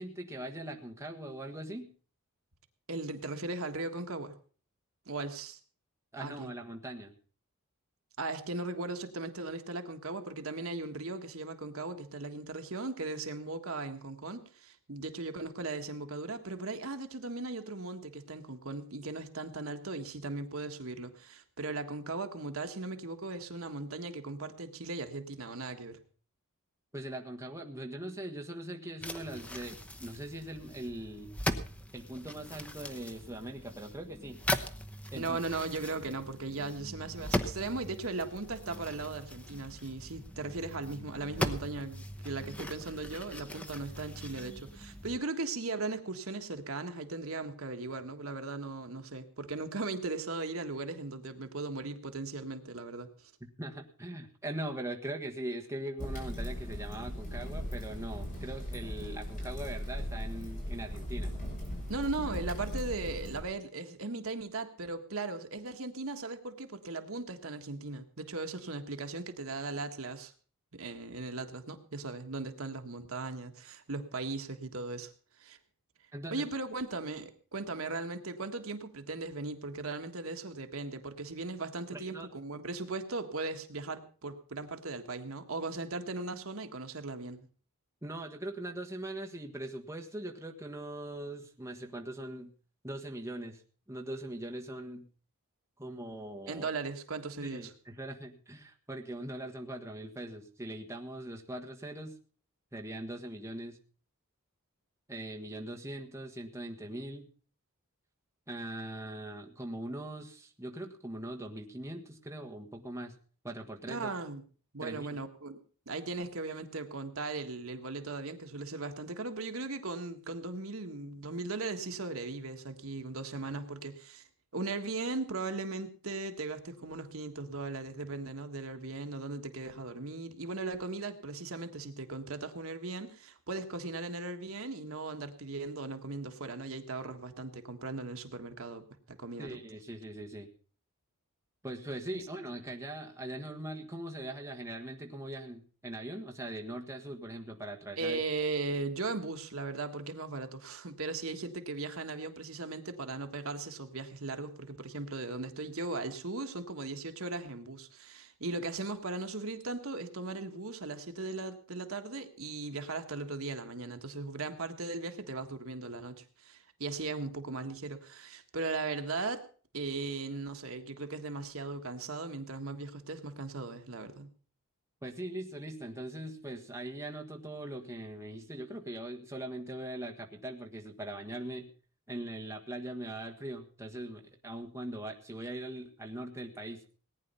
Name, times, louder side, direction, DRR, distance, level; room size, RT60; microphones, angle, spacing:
voice 1, 0.0-1.9 6.1-7.1 26.9-31.3 31.9-34.4 35.1-35.4 53.4-61.3 76.1-76.5 81.9-82.3 88.0-92.5 92.8-93.6 93.9-95.1 95.8-96.7 97.4-102.1 102.7-103.8 105.1-107.3 108.5-113.2 113.4-114.1 114.8-115.2 139.4-140.5 141.6-148.2 175.0-181.7 182.1-186.8, right 1 dB, 15° right, 1 dB, 1.5 m, -41 dB
voice 2, 2.9-4.4 5.1-5.6 6.2-6.5 8.2-26.0 35.1-53.3 61.9-70.3 70.7-75.1 75.4-75.6 76.3-87.5 96.5-97.7 113.9-114.4 114.7-115.6 115.9-124.2 124.5-139.6 148.0-169.4 169.7-174.3, right 3 dB, 70° right, 7 dB, 1.5 m, -38 dB
sound 1, 29.0-45.2, left 1 dB, 5° left, 0.9 m, -40 dB
sound 2, 56.0-63.4, equal, 35° left, 5.6 m, -38 dB
18.5 x 9.9 x 5.6 m, 0.42 s
head